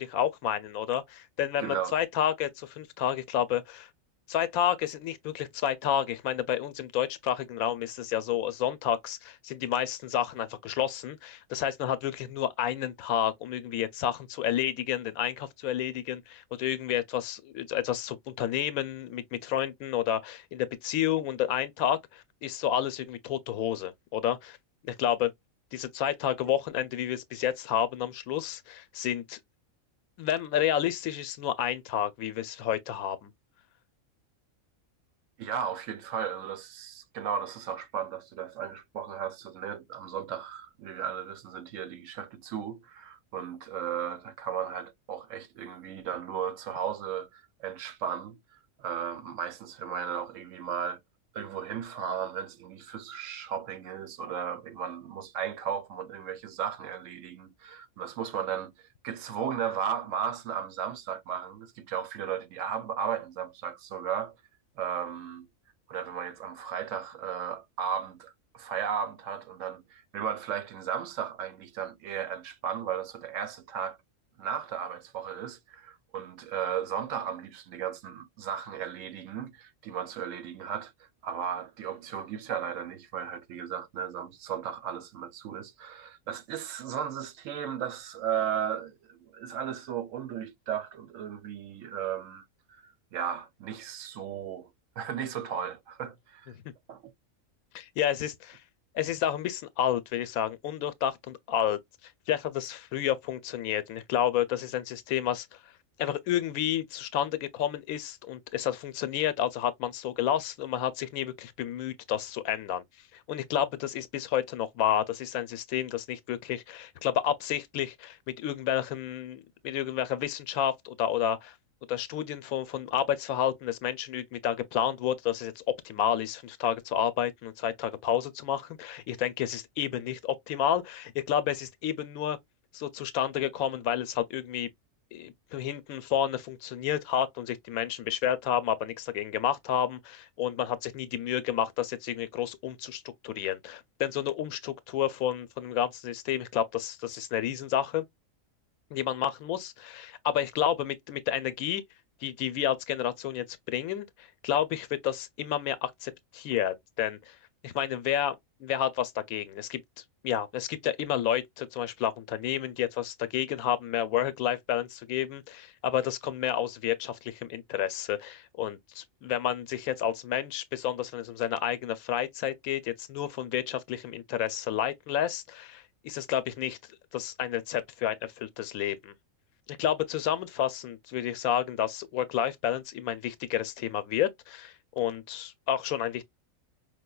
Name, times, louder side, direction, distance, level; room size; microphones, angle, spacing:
voice 1, 0.0-3.9 4.3-24.6 24.9-25.3 25.7-29.4 30.2-33.3 97.7-98.6 98.9-101.8 102.3-105.5 106.0-112.8 113.3-121.5 121.9-132.4 132.7-134.7 135.1-148.0 148.9-151.8 152.2-157.4 157.6-158.3 158.6-159.8 160.2-176.8 177.1-179.1 179.7-186.2, left 10 dB, 85° left, 1.0 m, -30 dB
voice 2, 1.6-1.9 35.4-51.0 51.3-64.3 64.8-65.5 65.9-74.0 74.4-94.7 95.0-96.5 96.9-97.1, right 8 dB, 70° right, 0.9 m, -35 dB
5.1 x 2.1 x 2.2 m
omnidirectional pair, 1.4 m